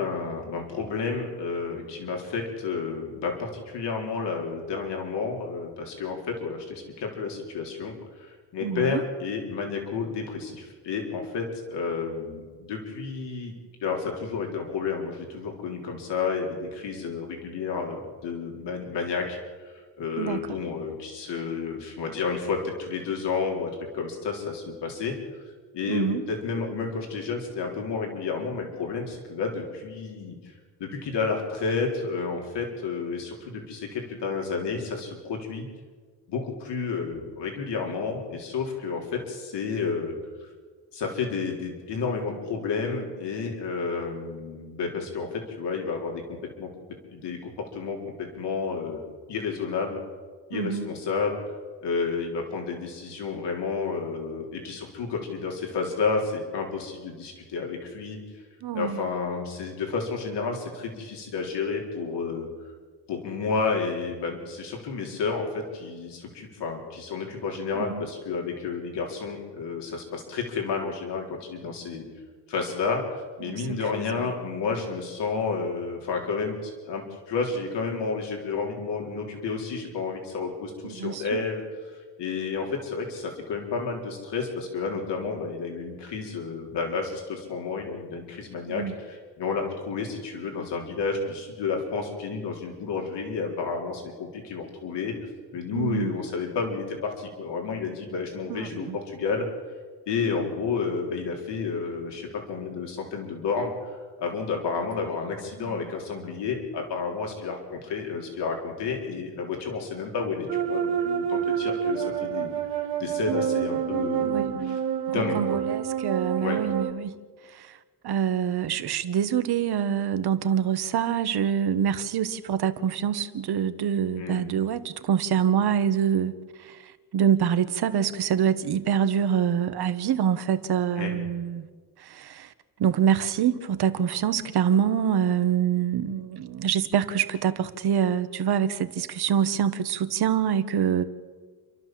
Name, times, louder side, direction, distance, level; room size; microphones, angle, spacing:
voice 1, 0.0-13.5 13.8-25.5 25.7-30.5 30.8-35.7 36.3-40.1 40.4-40.5 40.9-46.7 47.1-49.0 49.3-50.0 50.5-51.4 51.8-58.4 58.7-62.7 63.1-72.1 72.5-95.2 95.5-99.5 100.1-112.5 113.0-114.8 115.1-115.7 116.4-116.6 124.2-124.5 131.0-131.1, left 5 dB, 80° left, 3.8 m, -31 dB
voice 2, 8.6-9.0 20.2-20.5 25.9-26.2 50.5-50.9 58.6-59.0 67.7-68.0 73.4-73.6 80.8-81.4 88.7-88.9 95.7-96.1 98.5-99.0 105.6-105.8 114.2-114.8 115.1-117.1 117.5-117.7 118.0-126.4 126.6-126.8 127.1-131.7 132.0-132.5 132.8-141.0, right 8 dB, 65° right, 1.4 m, -25 dB
sound 1, 110.5-116.9, right 8 dB, 90° right, 2.0 m, -28 dB
30.0 x 12.0 x 7.6 m
cardioid pair, 95°, 41 cm